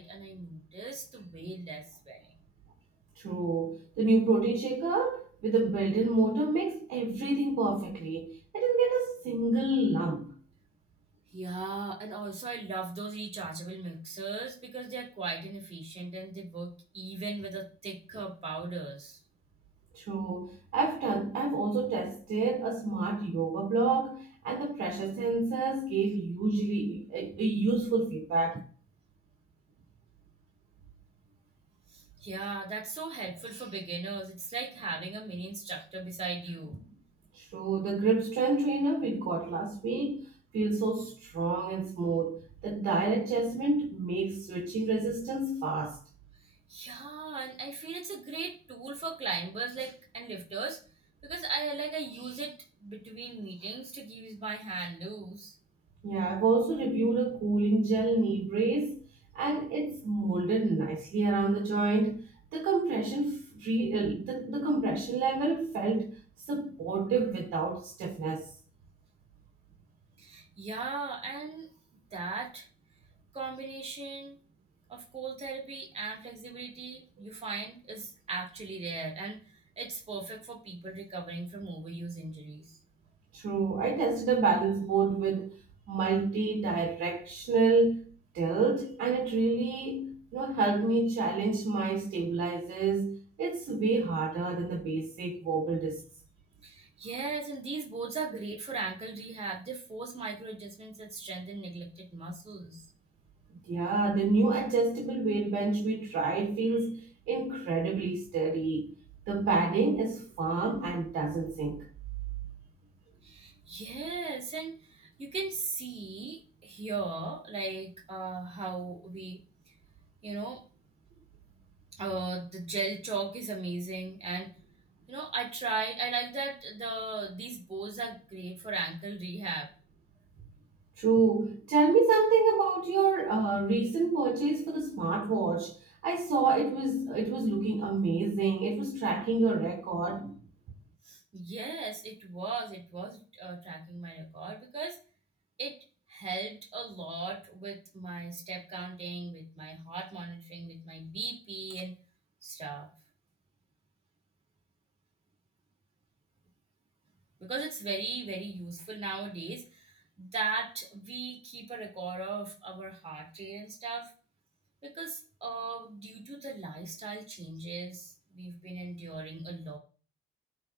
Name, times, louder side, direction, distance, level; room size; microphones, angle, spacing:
voice 1, 0.0-2.3 11.3-19.2 31.9-37.0 46.4-50.8 51.2-52.5 52.8-55.5 70.2-71.7 72.1-72.7 73.3-74.4 74.9-79.4 79.8-82.8 96.6-102.8 113.2-119.4 120.2-120.6 122.0-124.5 125.1-129.7 141.0-145.0 145.6-145.8 146.1-151.9 152.4-152.9 157.4-164.1 164.8-169.8, right 4 dB, 30° right, 2.4 m, -38 dB
voice 2, 3.2-10.3 19.9-28.6 37.3-40.3 40.5-46.0 56.0-59.0 59.3-62.2 62.5-66.2 66.5-68.5 83.3-85.5 85.9-88.1 88.3-96.0 103.7-108.9 109.3-111.8 131.0-140.3, right 3 dB, 85° right, 2.4 m, -28 dB
14.0 x 4.9 x 2.3 m
cardioid pair, 90°, 20 cm